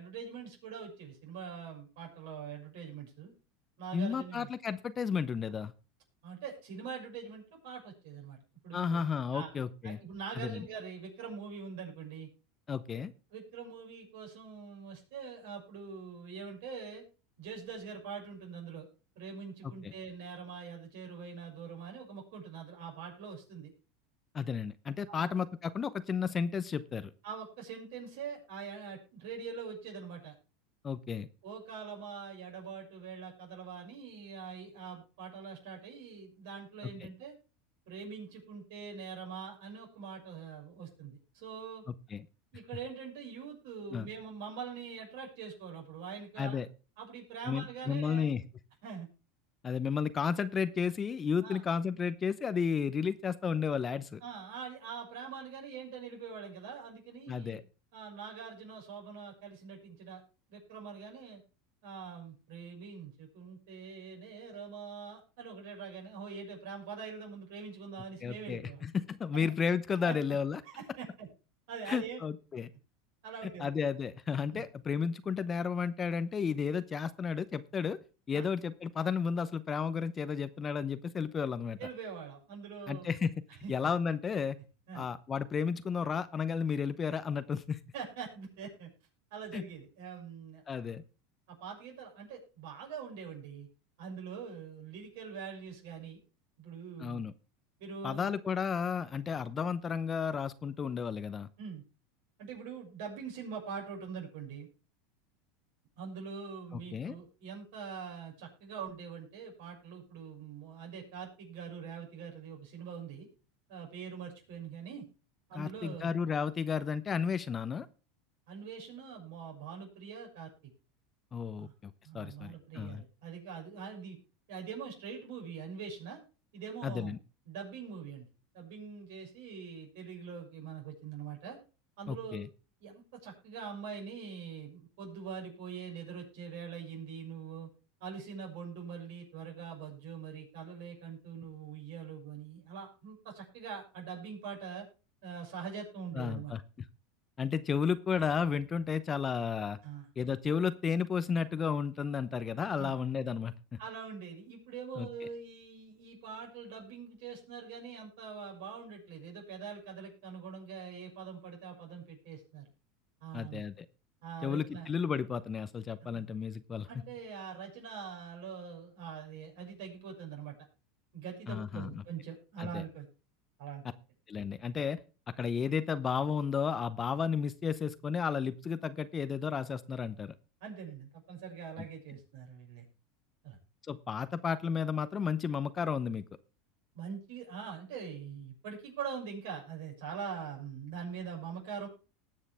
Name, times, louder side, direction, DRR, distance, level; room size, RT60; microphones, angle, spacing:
voice 1, 0.0-3.3 3.8-4.5 6.2-8.4 8.6-9.1 9.3-9.5 9.8-12.3 13.3-17.0 17.4-18.9 19.2-23.7 25.1-25.3 27.2-30.3 31.1-37.3 37.9-41.8 42.5-46.6 47.0-48.3 48.8-49.1 51.4-51.6 54.2-57.6 57.9-60.2 60.5-61.4 61.8-68.8 69.3-69.5 70.0-70.1 70.6-71.3 71.7-72.2 73.2-73.7 74.5-74.6 78.3-78.5 81.8-83.2 83.6-83.7 84.9-85.0 87.9-88.9 89.3-90.6 91.5-93.7 94.0-96.2 96.6-97.2 97.8-98.3 101.6-101.8 102.4-104.7 106.0-113.3 113.7-115.0 115.5-116.1 118.5-120.5 121.6-121.7 122.0-124.2 124.5-126.2 126.5-127.1 127.4-128.3 128.5-131.6 132.0-132.4 132.8-137.7 138.0-144.8 145.2-146.6 149.8-150.0 152.8-153.0 153.8-162.6 163.2-163.6 164.2-164.9 166.1-166.2 166.9-170.5 171.1-173.1 173.6-173.8 180.6-182.8 183.4-183.6 186.9-191.9, right 6 dB, 70° right, -1 dB, 6.3 m, -43 dB
voice 2, 3.9-5.7 8.7-10.0 10.3-10.6 12.7-13.1 19.6-19.9 24.3-27.1 30.8-31.3 41.9-42.2 43.9-44.1 46.4-46.7 47.5-48.4 49.6-54.2 57.3-57.6 68.2-70.6 71.9-72.7 73.6-78.0 78.3-81.8 82.9-83.4 83.7-84.6 84.9-87.8 89.5-89.6 90.7-91.0 97.0-97.3 98.0-101.5 106.7-107.1 115.5-117.9 121.3-123.1 126.8-127.2 132.1-132.5 146.1-146.6 147.4-149.8 150.2-153.8 155.0-155.1 163.3-163.8 164.4-166.9 171.5-172.0 172.6-172.8 174.3-175.0 175.4-180.3 183.9-186.2, left 6 dB, 25° left, 13 dB, 0.7 m, -33 dB
19.5 x 6.5 x 3.5 m, 0.34 s
supercardioid pair, 105°, 0 cm